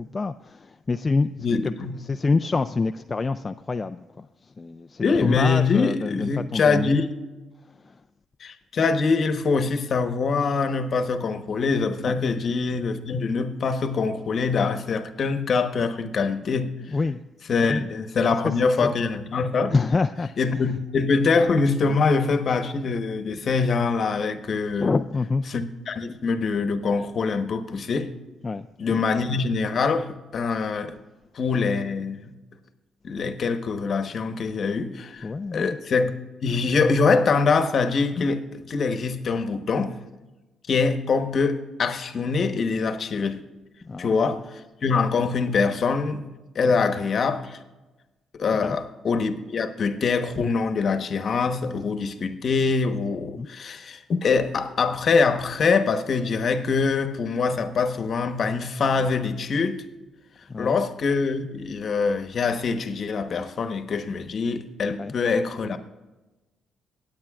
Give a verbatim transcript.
ou pas. Mais c'est une, c'est, c'est une chance, une expérience incroyable, quoi. C'est, c'est oui, dommage mais de, de ne pas tu as tomber amoureux. dit, tu as dit, il faut aussi savoir ne pas se contrôler. C'est pour ça que je dis le fait de ne pas se contrôler dans certains cas peut être une qualité. Oui, oui, C'est, c'est la parce que première fois c'est... que j'entends ça. Et, peut- et peut-être justement, je fais partie de, de ces gens-là avec euh, Mhm. ce mécanisme de, de contrôle un peu poussé. Ouais. De manière générale, euh, pour les, les quelques relations que j'ai eues, Ouais, ouais. euh, c'est, je- j'aurais tendance à dire qu'il, qu'il existe un bouton qui est qu'on peut actionner et désactiver. Tu Ah, vois, tu rencontres une personne, elle est agréable. euh, ouais. Au début, il y a peut-être ou non de l'attirance, vous discutez, vous... Mhm. Et a- après, après, parce que je dirais que pour moi, ça passe souvent par une phase d'étude. Ouais, Lorsque euh, j'ai assez étudié la personne et que je me dis, elle ouais. peut être la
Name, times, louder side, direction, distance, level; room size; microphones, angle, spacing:
voice 1, 0.0-6.9 7.7-8.0 12.0-12.2 16.9-17.2 17.7-17.9 18.3-18.5 18.8-18.9 19.7-20.6 21.9-22.0 24.8-25.5 28.4-29.0 35.2-35.8 43.8-44.1 46.7-46.8 48.6-48.8 53.4-53.5 60.5-60.8 65.0-65.1, left 4 dB, 30° left, 0.3 m, -27 dB
voice 2, 1.4-1.9 5.0-7.0 8.4-16.7 17.5-19.7 20.4-24.9 25.5-28.1 28.8-31.0 31.3-32.3 33.0-36.1 36.4-39.9 40.7-43.4 44.0-46.2 46.5-47.6 48.3-59.8 60.6-65.8, left 4 dB, 50° left, 1.0 m, -24 dB
18.0 x 8.7 x 2.4 m
cardioid pair, 90°, 0 cm